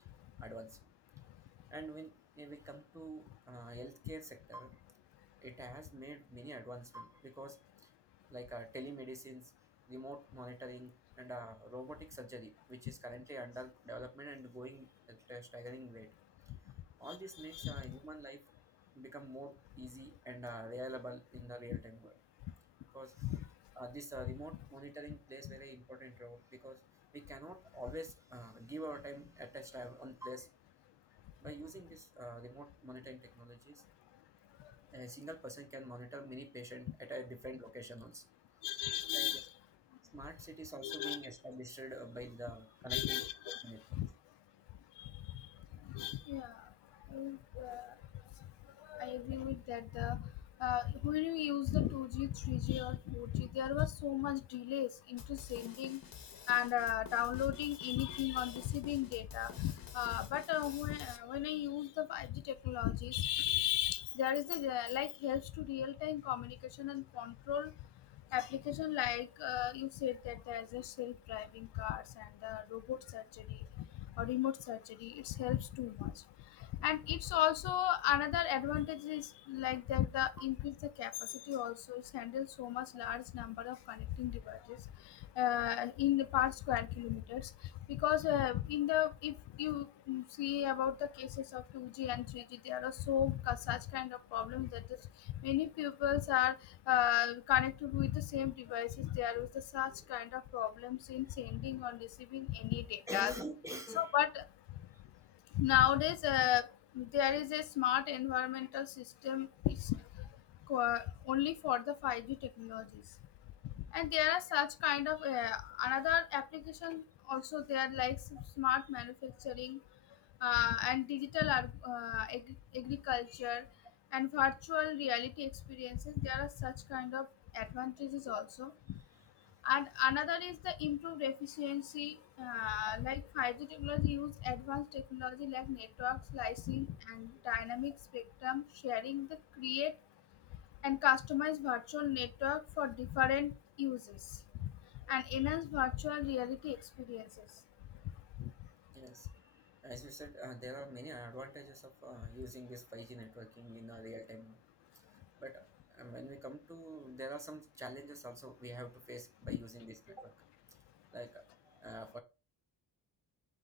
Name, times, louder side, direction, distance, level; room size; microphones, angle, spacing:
voice 1, 0.4-0.8 1.7-4.8 5.4-7.9 8.3-9.5 9.9-16.1 16.5-16.7 17.0-18.4 18.9-22.1 22.9-23.3 23.8-26.8 27.1-30.5 31.4-33.8 34.9-38.3 39.1-39.4 40.1-43.2 43.6-43.8 49.9-50.0 99.9-100.0 101.3-101.4 103.1-104.1 128.3-128.5 128.9-129.0 129.4-129.5 132.9-133.0 136.4-136.5 137.3-137.4 144.5-144.6 148.9-154.6 154.9-160.3 160.7-160.8 161.1-162.2, equal, 5° right, 0.8 m, -48 dB
voice 2, 38.6-39.5 40.8-41.2 42.9-43.6 43.9-44.1 45.0-45.1 45.9-46.6 47.1-47.9 48.9-50.2 50.6-56.0 56.5-67.7 68.3-73.2 73.5-73.6 74.2-76.1 76.8-84.8 85.4-87.5 87.9-94.8 95.4-96.5 96.9-99.5 99.7-103.3 104.0-104.4 105.5-106.7 106.9-110.0 110.7-113.0 113.9-118.2 118.6-119.8 120.4-122.4 122.7-123.6 124.1-127.3 127.5-128.7 129.6-139.3 139.6-139.9 140.8-143.5 143.8-144.2 144.6-144.7 145.1-147.3 148.4-148.5 159.5-159.6, left 12 dB, 75° left, 0.5 m, -35 dB
Drum kit, 55.2-61.2, left 7 dB, 55° left, 0.9 m, -50 dB
3.9 x 3.3 x 3.7 m
cardioid pair, 90°, 42 cm